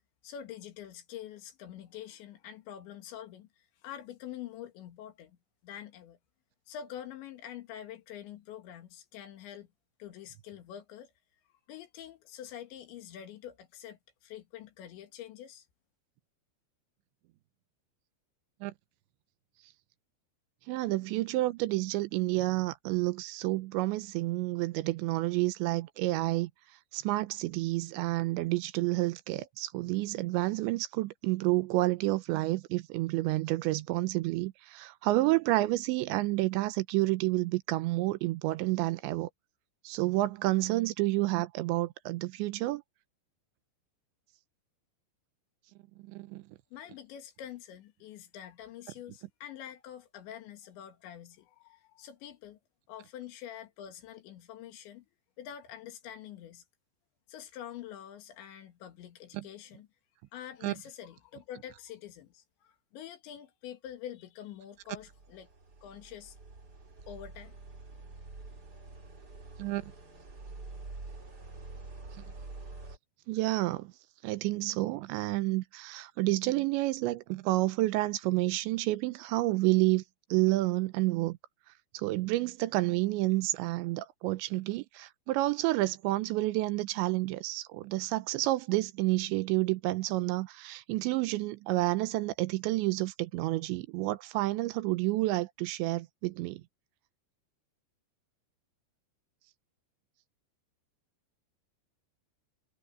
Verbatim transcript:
So, digital skills, communication, and problem solving are becoming more important than ever. So, government and private training programs can help to reskill workers. Do you think society is ready to accept frequent career changes? Yeah, the future of the digital India looks so promising with the technologies like A I, smart cities, and digital healthcare. So, these advancements could improve quality of life if implemented responsibly. However, privacy and data security will become more important than ever. So, what concerns do you have about uh, the future? My biggest concern is data misuse and lack of awareness about privacy. So, people often share personal information without understanding risk. So, strong laws and public education are necessary to protect citizens. Do you think people will become more cautious, like conscious over time? Yeah, I think so. And digital India is like a powerful transformation shaping how we live, learn, and work. So it brings the convenience and the opportunity, but also responsibility and the challenges. So the success of this initiative depends on the inclusion, awareness, and the ethical use of technology. What final thought would you like to share with me?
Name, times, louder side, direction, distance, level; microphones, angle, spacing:
voice 1, 0.2-5.4 5.6-6.2 6.7-9.7 10.0-11.1 11.5-15.7 46.7-52.6 52.9-55.1 55.4-56.6 57.3-59.9 60.3-65.5 65.8-66.4 67.1-67.6, left 10 dB, 75° left, 4.2 m, -46 dB
voice 2, 20.7-26.5 26.9-39.3 39.8-42.8 46.1-46.4 60.6-60.7 69.6-69.8 73.3-73.9 74.2-80.0 80.3-81.4 81.9-96.6, right 18 dB, 80° right, 3.0 m, -29 dB
sound 1, 64.9-73.0, right 3 dB, 25° right, 3.1 m, -47 dB
omnidirectional pair, 5.3 m